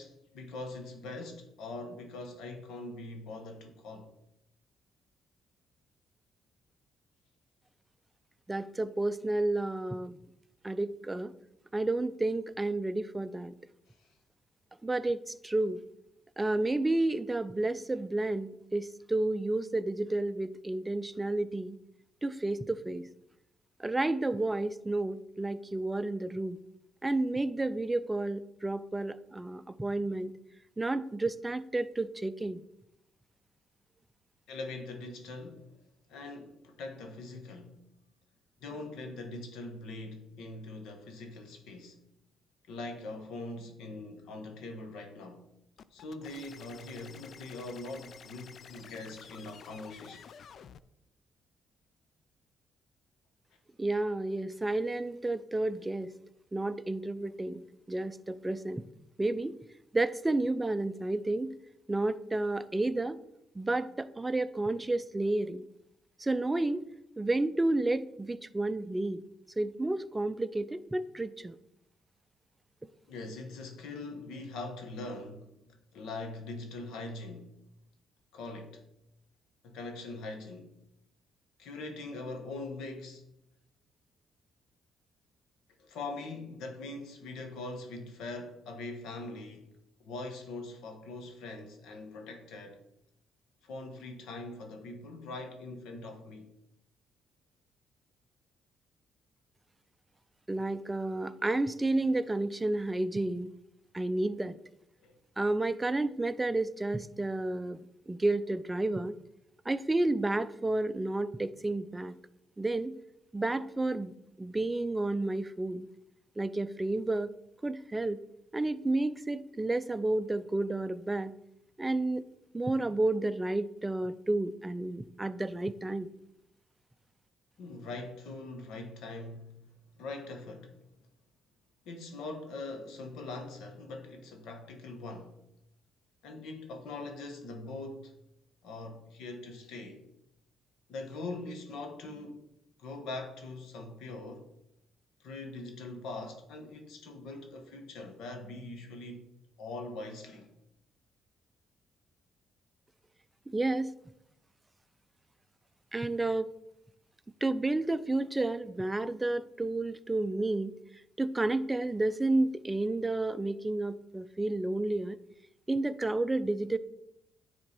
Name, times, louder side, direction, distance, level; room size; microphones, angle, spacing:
voice 1, 0.0-4.1 13.9-14.1 34.5-35.8 36.1-37.9 38.6-42.0 42.7-45.5 45.9-50.3 73.1-77.6 78.3-78.9 79.6-80.7 81.6-83.3 85.8-92.8 93.6-96.5 105.0-105.2 127.6-130.8 131.8-135.4 136.2-138.1 138.6-140.0 140.9-142.5 142.8-144.5 145.2-149.3 149.6-150.5, left 2 dB, 85° left, 1.2 m, -42 dB
voice 2, 8.5-10.2 10.6-11.3 11.7-13.5 14.8-15.8 16.4-21.8 22.2-23.1 23.8-26.6 27.0-30.3 30.8-32.6 53.8-56.1 56.5-58.8 59.2-59.6 59.9-61.5 61.9-63.2 63.5-65.6 66.2-66.9 67.2-69.2 69.6-71.6 100.5-103.5 103.9-104.6 105.4-109.1 109.7-112.2 112.6-113.0 113.3-114.1 114.4-115.9 116.4-117.3 117.6-118.2 118.5-121.3 121.8-122.3 122.5-126.1 153.5-153.9 155.9-156.5 157.4-160.7 161.2-165.2 165.7-166.8, right 2 dB, 15° right, 0.4 m, -31 dB
sound 1, 45.8-50.8, left 7 dB, 60° left, 0.4 m, -51 dB
9.7 x 3.5 x 4.3 m
cardioid pair, 90°, 0 cm